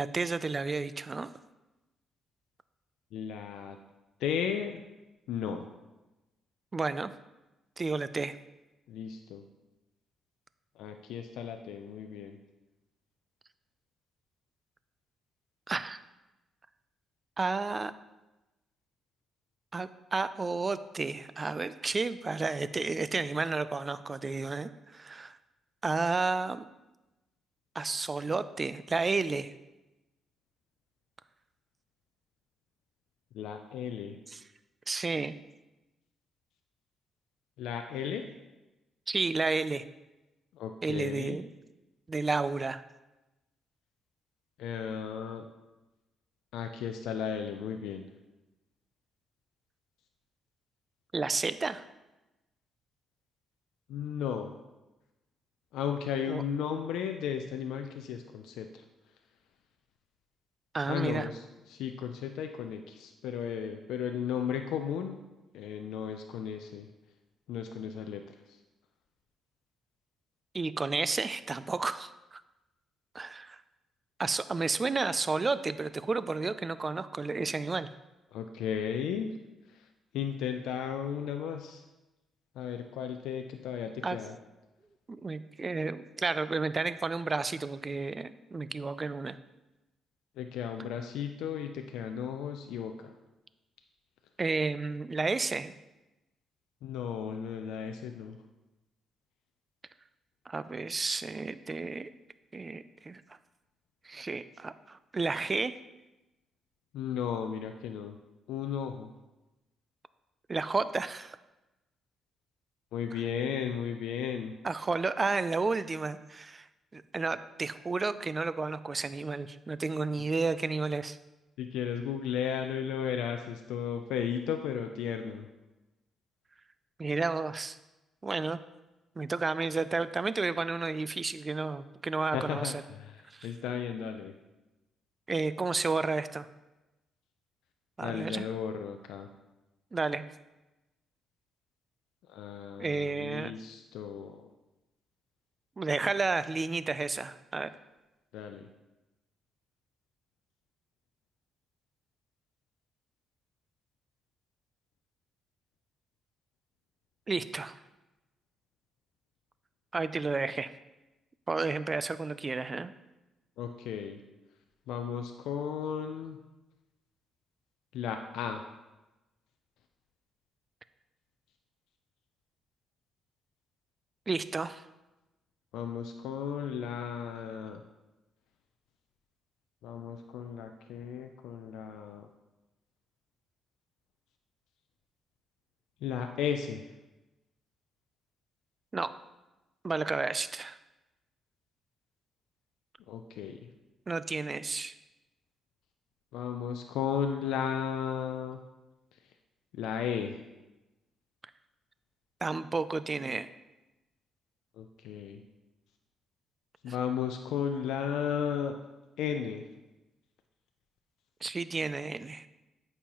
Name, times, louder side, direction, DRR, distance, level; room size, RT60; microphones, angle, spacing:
voice 1, 0.0-1.3 6.7-7.1 7.8-8.4 15.7-16.0 17.4-17.9 19.7-25.4 25.8-26.6 27.8-29.5 34.3-34.4 34.9-35.3 39.1-39.8 40.8-41.4 42.1-42.8 51.1-51.9 56.3-56.4 60.7-61.3 70.5-72.4 73.1-73.6 74.2-77.9 84.0-84.2 85.1-89.4 94.4-95.7 100.5-102.1 102.5-103.2 104.0-105.8 110.5-111.4 114.6-116.7 116.9-121.2 127.0-127.8 128.2-128.6 129.2-132.7 133.3-133.5 135.3-136.5 138.0-138.5 139.9-140.3 142.8-143.5 145.8-147.7 157.3-157.8 159.9-160.7 161.5-162.9 174.3-174.8 188.9-189.1 189.8-190.8 194.1-194.9 202.4-203.5 211.4-212.5, right 3 dB, 30° right, 14 dB, 0.3 m, -32 dB
voice 2, 3.1-3.8 4.2-4.8 5.3-5.7 8.9-9.4 10.8-12.4 33.3-34.2 37.6-38.3 40.5-41.4 44.6-45.5 46.5-48.1 53.9-54.5 55.7-58.8 60.8-65.2 65.5-66.9 67.5-68.6 78.3-79.4 79.7-79.9 80.1-81.8 82.6-84.3 90.4-93.1 96.8-98.4 106.9-108.2 108.5-109.1 112.9-114.6 121.6-125.5 132.3-134.4 138.0-139.3 142.3-144.5 148.3-148.7 163.6-164.2 164.9-166.4 167.9-168.7 175.7-177.8 179.8-182.3 186.0-186.9 193.1-193.6 196.3-198.6 199.1-199.2 199.7-200.4 204.7-205.4 206.8-208.7 209.2-209.6, left 8 dB, 90° left, 6 dB, 0.4 m, -35 dB
8.5 x 5.4 x 3.0 m, 1.0 s
cardioid pair, 90°, 0 cm